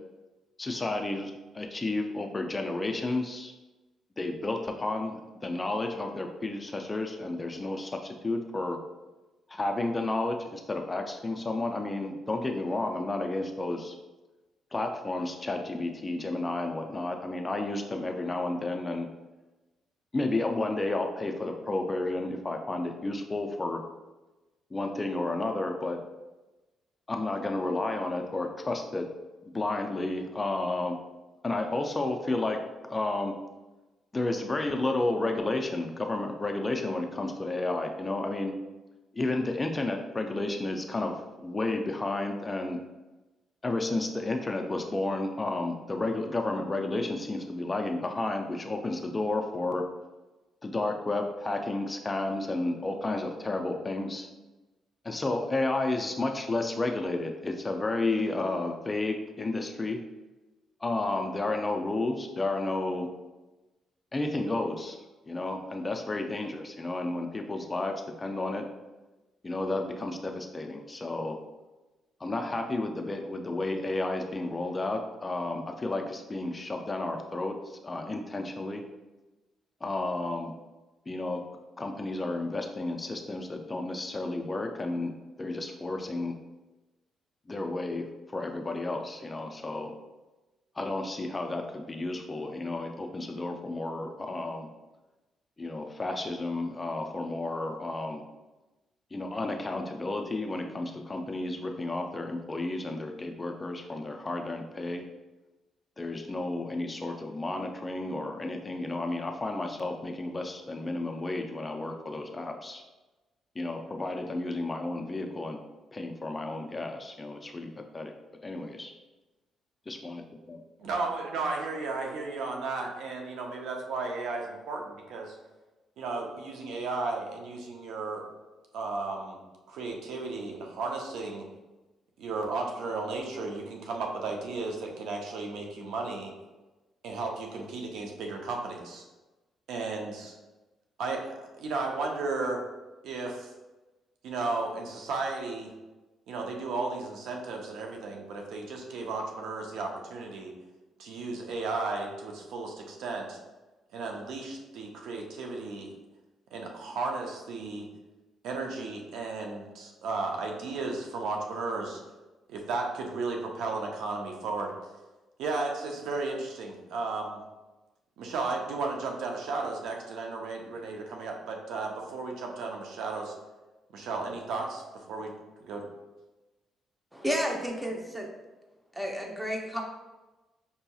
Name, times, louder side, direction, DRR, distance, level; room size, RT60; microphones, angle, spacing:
voice 1, 0.6-3.5 4.2-8.8 9.5-13.9 14.7-19.1 20.1-23.8 24.7-26.0 27.1-29.1 29.5-31.0 31.4-33.3 34.1-38.5 39.1-42.8 43.6-49.8 50.6-54.3 55.0-60.0 60.8-63.1 64.1-65.0 65.3-68.6 69.4-71.4 72.2-78.8 79.8-80.5 81.1-81.4 81.8-85.1 85.4-86.4 87.5-89.9 90.8-94.7 95.6-98.2 99.1-105.0 106.0-112.8 113.6-115.6 115.9-118.1 118.4-118.9 119.9-120.6, left 2 dB, 25° left, 4 dB, 0.4 m, -32 dB
voice 2, 120.8-125.3 126.0-128.2 128.7-129.4 129.7-131.4 132.2-136.3 137.0-139.0 139.7-140.3 141.0-141.2 141.6-142.6 143.0-143.5 144.2-145.7 146.3-150.5 151.0-153.4 153.9-155.9 156.5-157.9 158.4-162.0 162.5-164.7 165.4-167.4 168.2-173.3 173.9-175.3 175.6-175.8, right 3 dB, 80° right, 1 dB, 0.6 m, -34 dB
voice 3, 177.2-178.3 178.9-179.8, equal, 5° right, 1 dB, 0.7 m, -31 dB
5.4 x 2.8 x 2.3 m, 1.1 s
cardioid pair, 90°, 0 cm